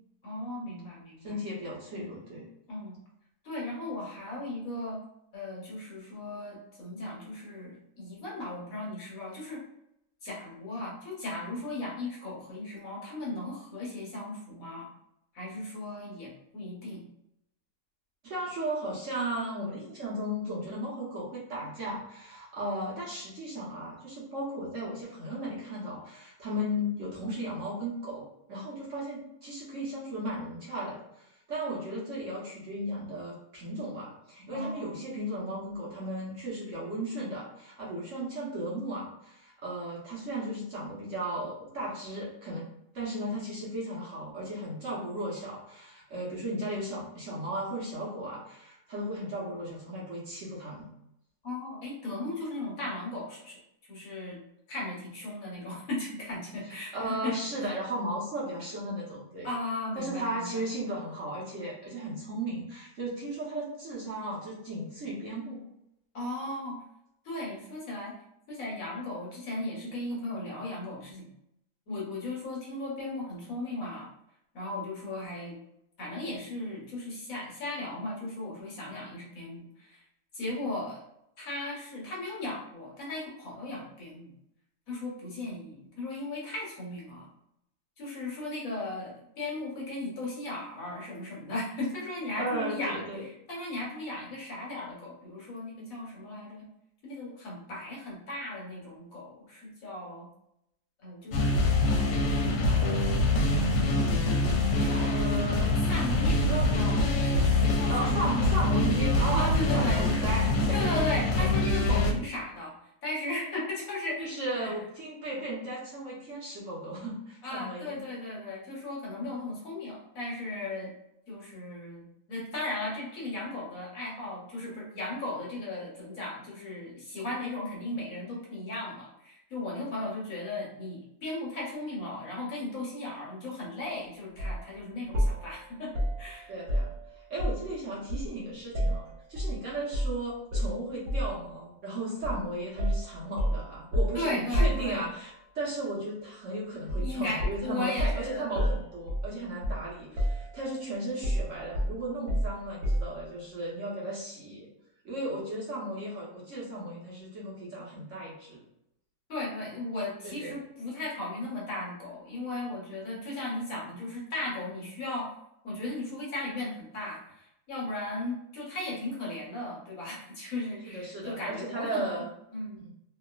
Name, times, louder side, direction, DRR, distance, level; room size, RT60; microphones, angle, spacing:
voice 1, 0.2-1.4 2.7-3.0 3.4-5.0 5.3-9.6 10.2-14.9 15.3-17.0 34.5-35.0 51.4-53.6 53.9-54.4 54.7-57.3 59.4-60.6 66.1-66.8 67.2-68.1 68.5-71.3 71.9-74.1 74.5-75.6 76.0-80.0 80.3-81.0 81.4-84.3 84.9-87.3 88.0-96.7 97.0-100.3 101.0-101.8 102.3-103.2 104.7-105.3 105.9-107.0 107.3-108.5 109.3-110.0 110.7-112.7 113.0-114.7 117.4-120.9 121.3-135.9 136.2-136.5 144.1-145.1 147.0-148.4 159.3-165.3 165.6-172.2 172.5-172.8, left 2 dB, 60° left, -4 dB, 1.2 m, -36 dB
voice 2, 1.2-2.4 18.2-42.6 42.9-50.9 56.9-59.5 60.0-65.6 92.4-93.2 105.0-105.8 106.5-106.9 107.9-111.6 114.2-118.0 136.5-154.7 155.0-158.6 160.2-160.5 170.9-172.3 172.8-172.9, right 1 dB, 55° right, -6 dB, 1.0 m, -35 dB
Attack of the Robo Spider, 101.3-112.1, left 2 dB, 85° left, 1.2 m, -25 dB
sound 1, 134.4-134.6 135.1-137.7 138.1-139.6 139.9-140.2 140.5-141.4 142.2-142.4 142.8-145.3 146.9-147.1 147.4-149.9 150.2-150.8 151.2-153.2, equal, 85° right, 1.4 m, -30 dB
2.9 x 2.5 x 2.3 m, 0.79 s
omnidirectional pair, 1.8 m